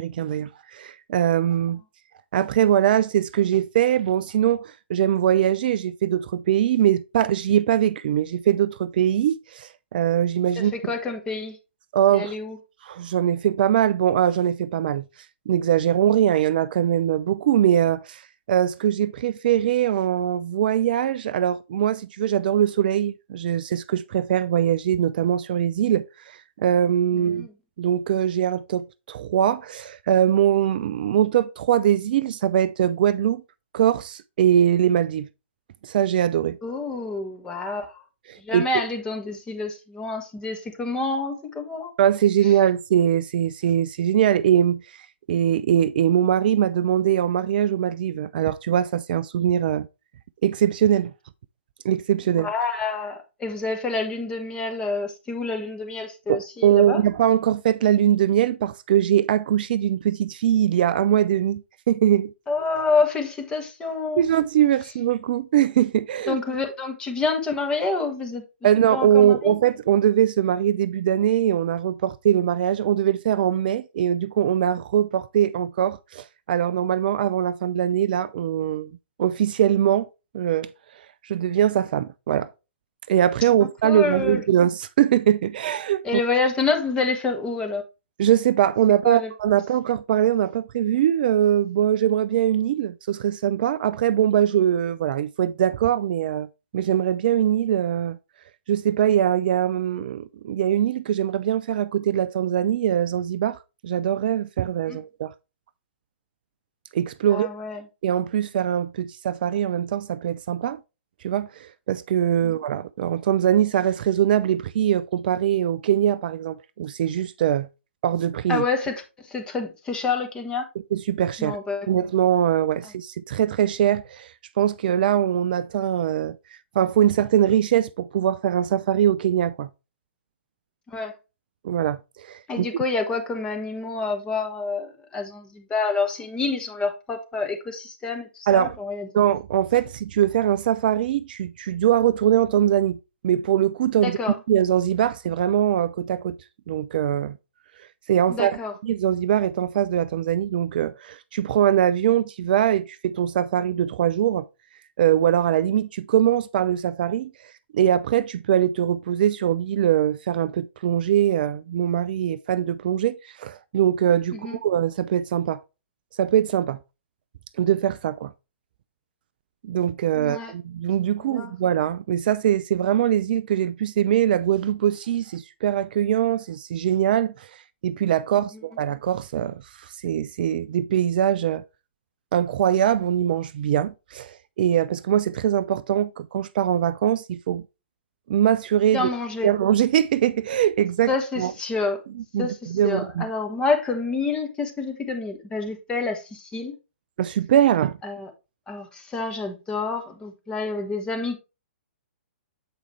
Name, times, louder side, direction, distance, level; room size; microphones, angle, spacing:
voice 1, 0.0-1.8 2.3-10.7 11.9-12.3 12.8-15.0 15.5-18.2 18.5-27.5 27.8-33.4 33.7-35.3 35.8-36.6 38.3-38.6 42.0-49.9 50.4-51.1 51.8-52.5 56.3-62.3 64.2-66.4 68.6-78.9 79.2-80.1 80.3-80.7 81.2-82.5 83.1-86.0 88.2-96.5 96.7-98.2 98.7-105.3 106.9-107.5 108.0-110.8 111.2-117.7 118.0-118.6 120.9-121.6 121.9-126.4 126.8-129.7 131.6-132.7 138.5-138.7 139.1-143.0 143.2-144.2 144.5-146.4 146.7-147.3 148.1-148.6 148.8-154.5 155.0-157.3 157.7-165.6 166.2-166.8 167.6-168.3 169.6-181.6 182.3-187.6 188.3-189.1 189.4-191.1 191.4-191.5 192.3-193.2 197.2-198.0, right 10 dB, 50° right, 0.3 m, -22 dB
voice 2, 10.6-11.6 12.1-12.6 27.1-27.5 36.6-38.0 38.4-41.9 52.4-57.0 62.5-64.3 66.3-68.4 68.9-69.5 83.8-84.4 86.0-87.8 89.0-89.3 104.9-105.0 107.3-107.8 112.4-112.5 118.5-120.6 121.4-121.9 130.9-131.1 132.5-139.3 144.0-144.4 148.3-148.7 164.3-164.6 170.1-170.5 171.3-171.5 188.9-189.5 191.1-192.0 192.4-196.7 198.0-198.3 198.7-201.4, left 3 dB, 15° left, 1.4 m, -28 dB
7.9 x 4.8 x 3.2 m
figure-of-eight pair, 120°, 7 cm